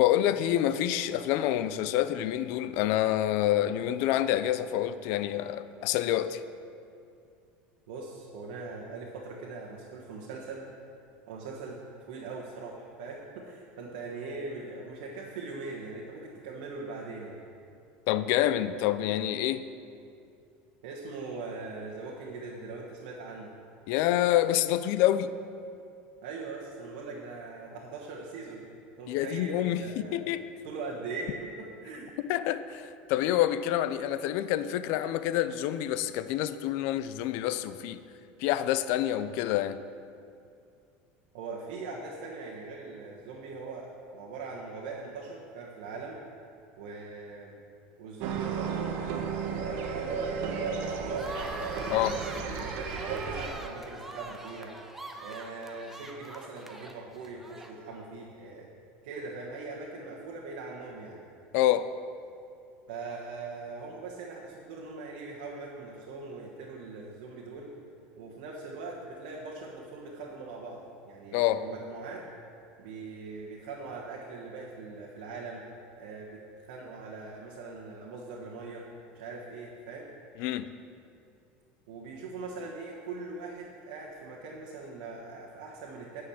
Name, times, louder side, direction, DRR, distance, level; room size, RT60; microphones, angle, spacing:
voice 1, 0.0-6.4 18.1-19.7 23.9-25.3 29.1-30.4 32.2-38.0 38.4-39.8 51.9-52.1 61.5-61.9 71.3-71.6 80.4-80.7, left 12 dB, 55° left, 13 dB, 0.4 m, -27 dB
voice 2, 7.9-10.6 11.3-11.8 12.1-17.4 20.8-23.5 26.2-28.7 29.0-30.3 30.6-32.1 41.3-46.2 46.8-47.6 48.0-48.9 49.6-58.7 59.0-61.2 62.9-67.7 68.2-72.2 72.8-75.6 76.0-80.1 81.9-86.2, right 3 dB, 90° right, -2 dB, 1.4 m, -41 dB
sound 1, 48.2-53.5, right 5 dB, 50° right, 1.0 m, -33 dB
sound 2, 51.2-58.1, right 1 dB, 5° right, 0.6 m, -44 dB
10.0 x 6.3 x 7.2 m, 2.5 s
cardioid pair, 170°, 5 cm